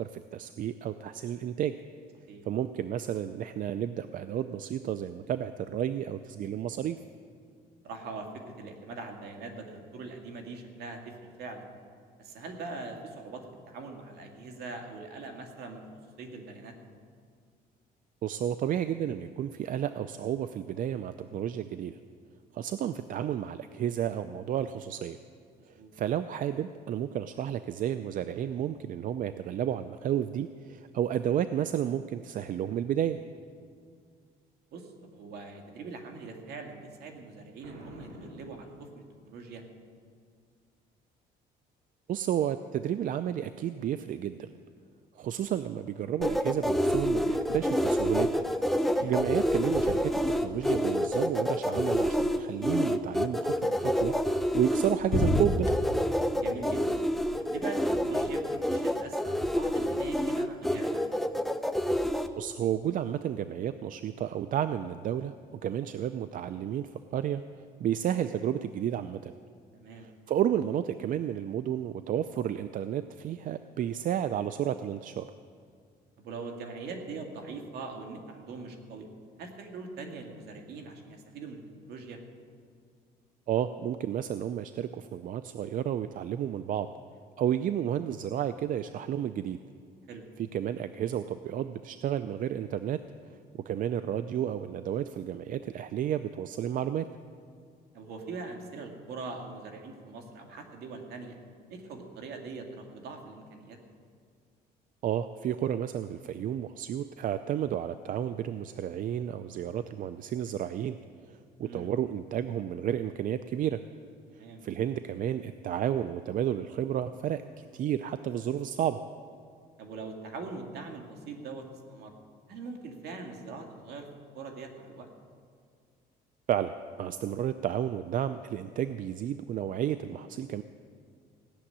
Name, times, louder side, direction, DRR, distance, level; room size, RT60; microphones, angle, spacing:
voice 1, 0.0-1.7 2.4-7.0 18.2-22.0 22.5-25.2 25.7-33.2 42.1-44.5 45.2-48.5 49.0-55.7 62.4-65.3 65.6-67.4 67.8-69.3 70.0-75.3 83.5-86.9 87.4-89.6 90.4-93.0 93.3-97.1 105.0-111.0 111.3-113.8 114.6-119.0 126.5-126.7 127.0-130.6, right 10 dB, 55° right, 11 dB, 0.5 m, -31 dB
voice 2, 7.8-11.7 12.2-15.9 16.2-16.7 25.8-25.9 34.7-39.6 48.8-49.1 56.4-57.0 57.4-61.0 69.7-70.1 76.2-79.1 79.4-82.2 90.1-90.2 97.9-101.4 101.7-103.8 111.6-111.9 114.4-114.6 119.8-122.1 122.5-124.1 124.3-125.1, right 3 dB, 70° right, 3 dB, 2.2 m, -42 dB
Boom, 37.6-39.5, equal, 90° right, 4.6 m, -49 dB
sound 1, 46.2-62.3, equal, ahead, 0.7 m, -28 dB
sound 2, 47.4-48.1 48.4-52.5 54.1-54.7 55.0-55.8, left 2 dB, 45° left, 1.7 m, -34 dB
17.0 x 7.2 x 9.9 m, 2.1 s
cardioid pair, 110°, 17 cm